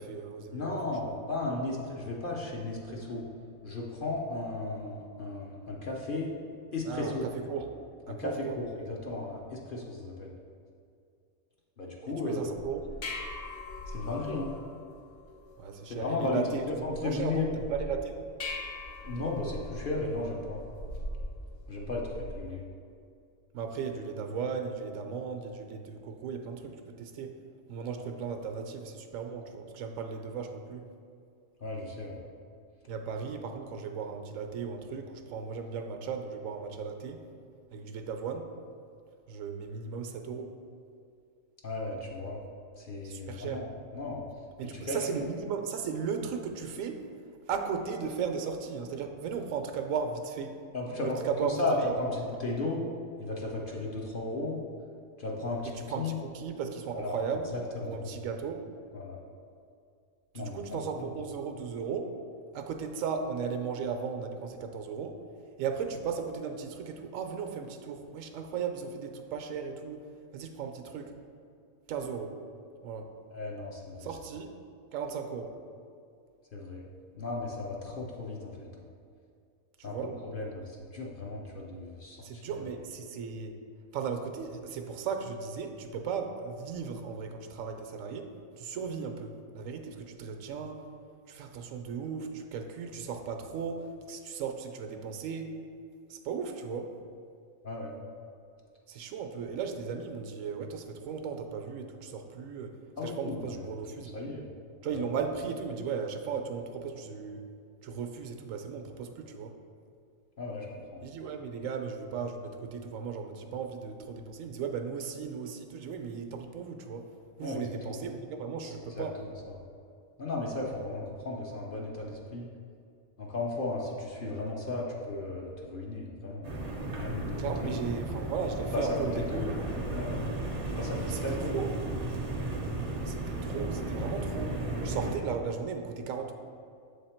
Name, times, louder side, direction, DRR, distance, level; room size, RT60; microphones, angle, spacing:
voice 1, 0.0-1.2 6.9-7.7 8.1-8.5 12.1-12.9 15.6-16.6 17.0-18.2 23.5-27.4 27.7-30.9 32.9-37.2 37.7-38.5 39.3-40.5 43.0-43.6 44.6-47.1 47.5-50.6 51.0-51.9 55.6-57.5 57.8-58.6 60.3-62.1 62.5-65.2 65.6-70.1 70.3-71.1 71.9-72.4 72.8-73.1 74.0-74.6 74.9-75.6 79.8-80.1 82.2-83.6 83.9-88.3 88.6-90.8 91.3-95.6 96.1-96.9 98.9-102.8 103.0-104.2 104.8-107.4 107.8-109.5 111.0-117.1 117.4-119.2 127.4-129.5 131.0-131.8 133.0-134.6 134.8-136.3, right 6 dB, 75° right, 6 dB, 0.9 m, -36 dB
voice 2, 0.5-3.2 3.6-6.3 6.7-7.3 8.1-8.3 8.6-10.3 11.8-12.5 13.9-14.5 15.8-17.5 19.0-20.6 21.7-22.6 28.0-28.1 31.6-32.2 41.6-42.4 42.8-43.7 43.9-44.2 44.7-45.3 50.7-52.8 53.2-54.6 55.2-55.7 56.0-56.2 56.9-57.2 57.5-58.1 58.9-59.2 60.3-61.1 73.3-74.1 76.5-76.8 77.2-78.7 79.8-82.6 97.6-97.9 103.0-103.6 104.0-104.5 104.9-105.1 110.4-111.1 117.4-118.0 118.6-119.0 119.5-119.6 120.2-122.5 123.2-126.5 126.8-127.8 128.7-129.0 129.3-129.6 129.9-130.2 130.8-131.6, left 2 dB, 50° left, -2 dB, 0.7 m, -35 dB
metal bell, 12.6-22.5, left 1 dB, 65° left, 1.1 m, -42 dB
sound 1, 126.4-135.2, right 2 dB, 40° right, 0.5 m, -34 dB
7.1 x 3.5 x 4.3 m, 2.3 s
omnidirectional pair, 1.4 m